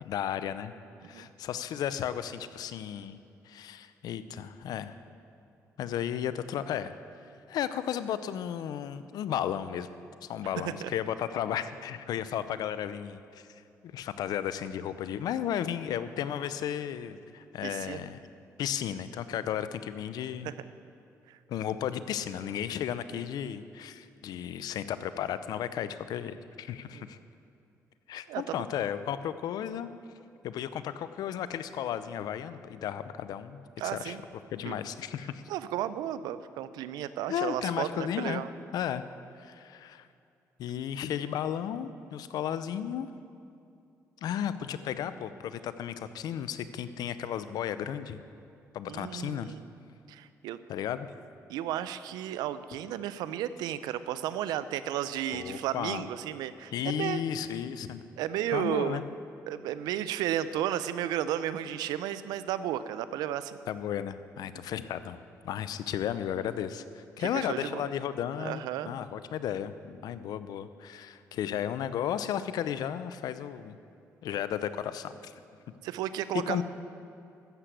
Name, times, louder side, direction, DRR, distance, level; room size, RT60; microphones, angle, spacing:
voice 1, 0.0-0.7 1.0-3.2 3.4-5.0 5.8-6.9 7.5-9.9 10.2-13.5 13.8-18.2 18.6-20.5 21.5-27.2 28.1-29.9 30.4-34.2 34.5-35.4 37.3-38.4 38.7-39.0 39.4-40.1 40.6-43.1 44.2-48.2 48.7-49.5 50.7-51.1 55.3-56.1 56.7-58.0 58.5-59.0 63.7-73.8 74.2-75.3 76.5-76.6, left 9 dB, 75° left, 13 dB, 0.6 m, -34 dB
voice 2, 17.6-18.0 20.4-20.5 21.3-21.4 26.9-27.1 28.3-28.4 33.8-34.2 34.6-34.8 35.5-38.5 48.9-49.6 50.1-50.6 51.5-57.2 58.2-59.0 59.5-63.6 67.2-67.9 68.4-68.9 75.8-76.6, right 11 dB, 85° right, 14 dB, 0.5 m, -33 dB
12.5 x 7.7 x 8.2 m, 2.6 s
supercardioid pair, 65°, 7 cm